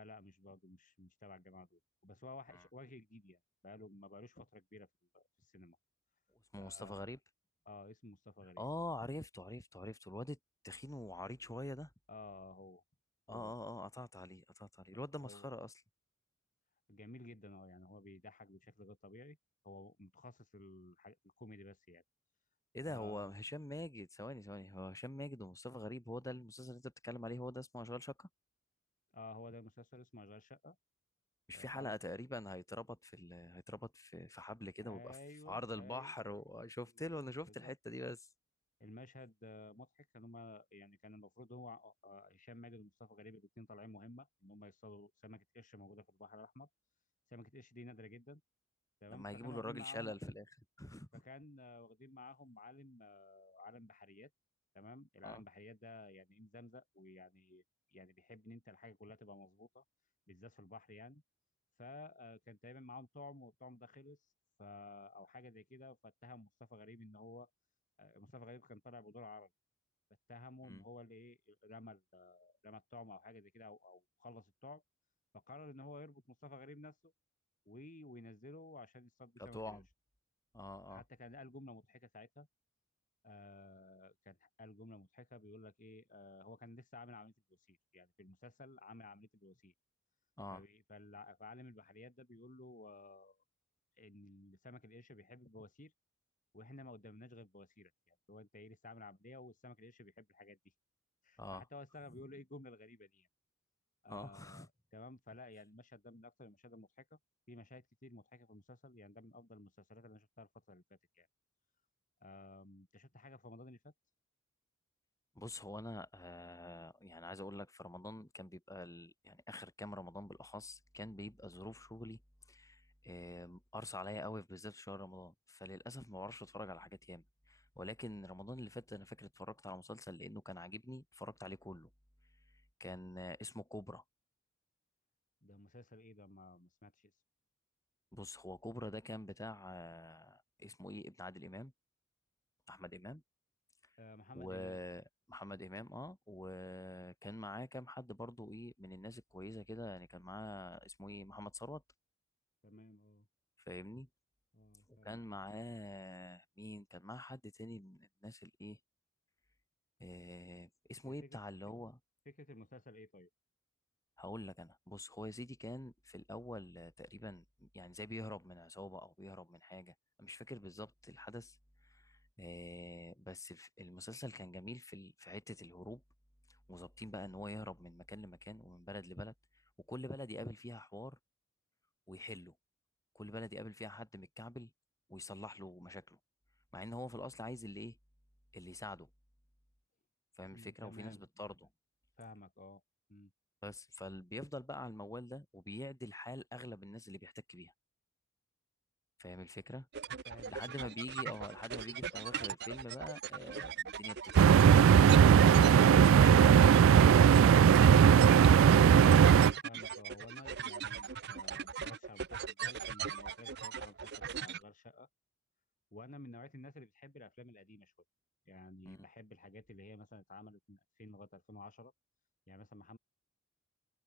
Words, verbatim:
لا مش برضه مش مش تبع الجماعه دول، بس هو واحد اه وجه جديد يعني، بقاله ما بقالوش فتره كبيره في ال- في السينما. واسمه مصطفى اه غريب. آه، اسمه مصطفى غريب. اه عرفته عرفته عرفته الواد التخين وعريض شويه ده. اه هو اه هو اه اه قطعت عليه قطعت عليه الواد ده هو مسخره اصلا. جميل جدا، اه يعني هو بيضحك بشكل غير طبيعي. هو متخصص الح... الكوميدي بس يعني. ايه ده؟ هو آه هشام ماجد، ثواني ثواني، هو هشام ماجد ومصطفى غريب، هو ده المسلسل اللي انت بتتكلم عليه؟ هو ده اسمه اشغال شقه؟ اه هو ده مسلسل اسمه اشغال شقه. مش في حلقه اتعمل. تقريبا هيتربط في ال... هيتربط في في حبل كده ويبقى في ايوه عرض ايوه البحر، وشفت له، انا شفت بالظبط. الحته دي بس. المشهد آه، مضحك، كان هما يعني كان المفروض هو آه، آه، هشام ماجد ومصطفى غريب الاثنين طالعين مهمه ان هم يصطادوا سمكه قرش موجوده في البحر الاحمر. سمكه قرش دي نادره جدا. تمام، لما هيجيبوا فكانوا له واخدين الراجل معاهم. شلل في الاخر. فكان آه، واخدين معاهم عالم آه، عالم بحريات. تمام، العالم اه بحريات ده يعني ايه مزمزق، ويعني يعني بيحب ان انت الحاجه كلها تبقى مظبوطه، بالذات في البحر يعني. فكان تقريبا معاهم طعم، والطعم ده خلص ف او حاجه زي كده، فاتهم مصطفى غريب ان هو آه، مصطفى غريب كان طالع بدور عربي. فاتهمه ان هو اللي ايه رمى ال- رمى الطعم او حاجه زي كده، او او خلص الطعم. فقرر ان هو يربط مصطفى غريب نفسه و- وينزله عشان يصطاد بيه سمك كطعم. القرش. اه اه حتى كان قال جمله مضحكه ساعتها. آه كان قال جمله مضحكه بيقول لك ايه، آه هو كان لسه عامل عمليه البواسير يعني في المسلسل، عامل عمليه البواسير. اه فبي- فالع- فعالم البحريات ده بيقول له آه ان السمك القرش بيحب البواسير، واحنا ما قدامناش غير بواسيرك، يعني هو انت ايه لسه عامل عمليه والسمك القرش بيحب الحاجات دي. اه فحتى هو استغرب بيقول له ايه الجمله الغريبه دي يعني. اه آه تمام، فلا يعني المشهد ده من اكثر المشاهد المضحكه. في مشاهد كتير مضحكه في المسلسل يعني، ده من افضل المسلسلات اللي انا شفتها الفتره اللي فاتت يعني. آم، انت شفت حاجه في رمضان اللي فات؟ بص، هو انا آه يعني عايز اقول لك، في رمضان كان بيبقى ال... يعني اخر كام رمضان بالاخص كان بيبقى ظروف شغلي آه قرص عليا قوي، بالذات في شهر رمضان، فللاسف ما بعرفش اتفرج على حاجات ياما. ولكن رمضان اللي فات انا فاكر اتفرجت على مسلسل لانه كان عاجبني، اتفرجت عليه كله. كان آه اسمه كوبرا. ده مسلسل ايه ده؟ ما ما سمعتش اسمه. بص، هو كوبرا ده كان بتاع آه اسمه ايه، ابن عادل امام، احمد امام. آه محمد امام. ومحمد امام، اه وكان معاه كام حد برضو ايه من الناس الكويسه كده، يعني كان معاه اسمه ايه، محمد ثروت. تمام اه. فاهمني؟ اه فاهم. وكان معاه مين، كان معاه حد تاني من الناس الايه، آه اسمه ايه فكره بتاع اللي هو. فكره المسلسل ايه طيب؟ هقول لك انا، بص، هو يا سيدي كان في الاول آه، تقريبا يعني زي بيهرب من عصابه او بيهرب من حاجه، أنا مش فاكر بالظبط الحدث. آه بس الف- المسلسل كان جميل في ال- في حته الهروب، وظابطين بقى ان هو يهرب من مكان لمكان ومن بلد لبلد، وكل بلد يقابل فيها حوار ويحله، كل بلد يقابل فيها حد متكعبل ويصلح له مشاكله، مع ان هو في الاصل عايز اللي ايه، اللي يساعده. فاهم مم، الفكره؟ وفي ناس تمام. بتطارده. فاهمك اه. مم. بس فبيفضل بقى على الموال ده وبيعدل حال اغلب الناس اللي بيحتك بيها. فاهم الفكره؟ فاهم لحد ما الفكره. بيجي اه لحد ما بيجي في اواخر الفيلم بقى آه الدنيا بتفلت وبيحصل بقى ايه، فاهمك اه. وانا يعني آه ما اتفرجتش على المسلسل ده، لكن زي ما قلت لك اتفرجت على مسلسل بتاع اشغال شقه. وانا من نوعيه الناس اللي بتحب الافلام القديمه شويه، يعني مم. بحب الحاجات اللي هي مثلا اتعملت من ألفين لغايه ألفين وعشرة. يعني مثلا محمد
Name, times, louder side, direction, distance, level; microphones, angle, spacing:
voice 1, 0.0-4.9 5.1-5.8 6.6-7.1 7.7-8.7 12.1-12.8 13.3-13.5 15.2-15.5 16.9-19.4 19.6-22.0 22.8-23.3 29.1-30.8 31.5-31.9 34.8-36.1 37.6-37.7 38.8-46.7 47.3-48.4 49.0-50.2 51.1-54.3 54.7-57.6 57.9-59.8 60.3-61.2 61.8-64.3 64.6-67.5 68.0-69.5 70.3-74.8 75.3-77.1 77.7-79.8 80.9-82.5 83.2-89.7 90.5-93.4 93.9-95.9 96.5-100.8 101.2-103.3 104.0-104.7 104.9-107.2 107.5-111.3 112.2-113.9 135.4-137.2 144.0-144.8 152.6-153.3 154.5-155.2 161.0-161.4 162.3-163.3 190.5-191.2 192.2-192.8 193.1-193.3 200.2-200.6 200.8-200.9 209.4-215.1 215.9-217.9 218.5-221.9 222.5-223.0, left 2 dB, 40° left, 3.7 m, -54 dB
voice 2, 6.5-7.2 8.6-10.4 10.6-11.9 13.3-15.7 22.7-28.3 31.5-35.2 35.5-38.3 49.1-50.5 50.8-51.2 55.2-55.4 70.7-70.8 79.4-79.9 80.5-81.0 90.4-90.6 101.4-101.6 104.1-104.7 115.4-122.2 122.5-131.9 132.8-134.0 138.1-141.7 142.7-143.2 144.3-151.8 153.7-154.1 154.9-158.8 160.0-162.0 164.2-171.6 171.8-176.0 176.7-179.3 179.9-181.2 182.1-182.5 183.2-184.7 185.1-186.2 186.7-188.0 188.5-189.1 190.4-191.7 193.6-197.7 199.2-199.9 200.5-204.9 205.3-207.8 218.9-219.1, left 1 dB, 15° left, 3.3 m, -47 dB
sound 1, 199.9-214.6, right 7 dB, 50° right, 0.8 m, -40 dB
sound 2, 204.4-209.5, right 8 dB, 65° right, 0.3 m, -20 dB
head